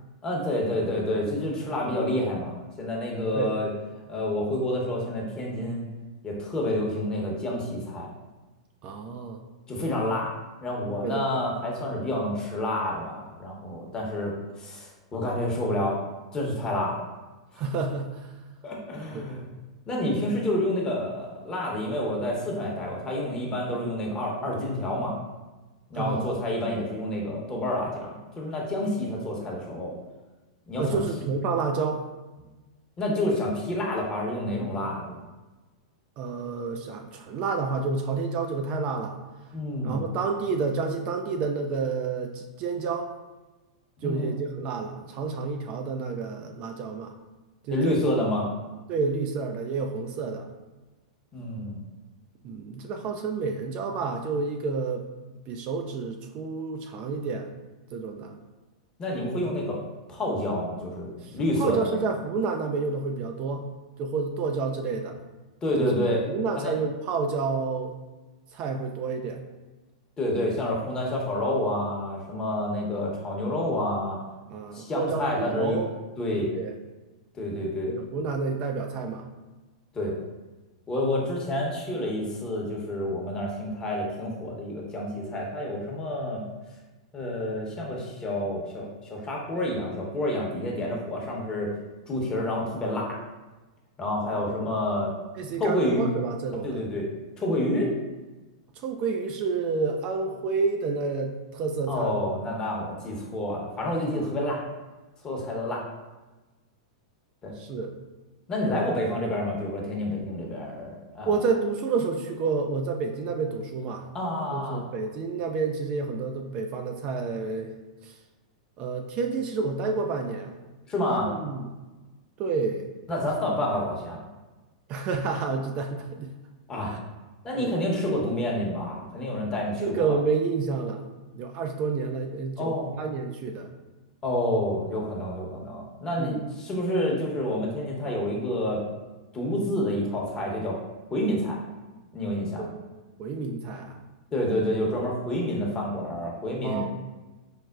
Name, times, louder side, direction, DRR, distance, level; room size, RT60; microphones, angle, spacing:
voice 1, 0.2-3.7 4.1-5.9 6.2-8.1 9.7-10.3 10.6-16.0 16.3-17.0 17.5-17.6 18.6-19.5 19.9-25.2 25.9-29.9 30.7-31.0 33.0-35.2 39.5-40.0 44.0-44.3 47.7-48.5 51.3-51.8 59.0-59.8 60.1-62.0 65.6-66.3 66.5-66.7 70.2-74.2 74.7-75.8 76.2-76.5 77.4-77.9 79.9-80.2 80.9-86.4 87.1-91.7 92.1-93.2 94.0-95.1 95.6-96.1 96.6-97.0 97.4-98.0 101.9-104.6 105.2-105.8 107.4-107.6 108.5-111.4 114.1-114.8 120.9-121.3 123.1-124.3 126.7-126.9 127.4-130.2 132.6-132.9 134.2-138.8 139.3-140.8 141.1-141.6 142.1-142.7 144.3-146.9, left 1 dB, 25° left, -2 dB, 0.8 m, -28 dB
voice 2, 8.8-9.4 11.0-11.4 17.6-18.3 19.1-19.4 25.9-26.3 30.8-32.0 36.2-39.2 39.8-43.1 44.0-47.1 47.6-48.0 48.9-50.5 52.4-55.1 55.5-57.5 57.9-58.4 61.2-61.3 61.6-63.6 64.0-65.1 65.8-65.9 66.3-67.9 68.5-69.4 74.5-75.9 76.6-76.7 77.9-79.2 94.3-94.6 95.4-96.9 98.8-102.1 104.1-104.3 107.6-107.9 111.3-114.1 114.5-117.7 118.0-118.1 118.8-120.5 121.1-121.7 122.4-123.7 124.9-126.3 126.8-127.0 127.5-127.8 129.8-131.0 131.3-133.7 136.2-136.4 142.6-142.7 143.2-144.0 146.6-146.9, right 4 dB, 40° right, 4 dB, 0.3 m, -29 dB
4.7 x 2.1 x 2.3 m, 1.2 s
hypercardioid pair, 100°, 3 cm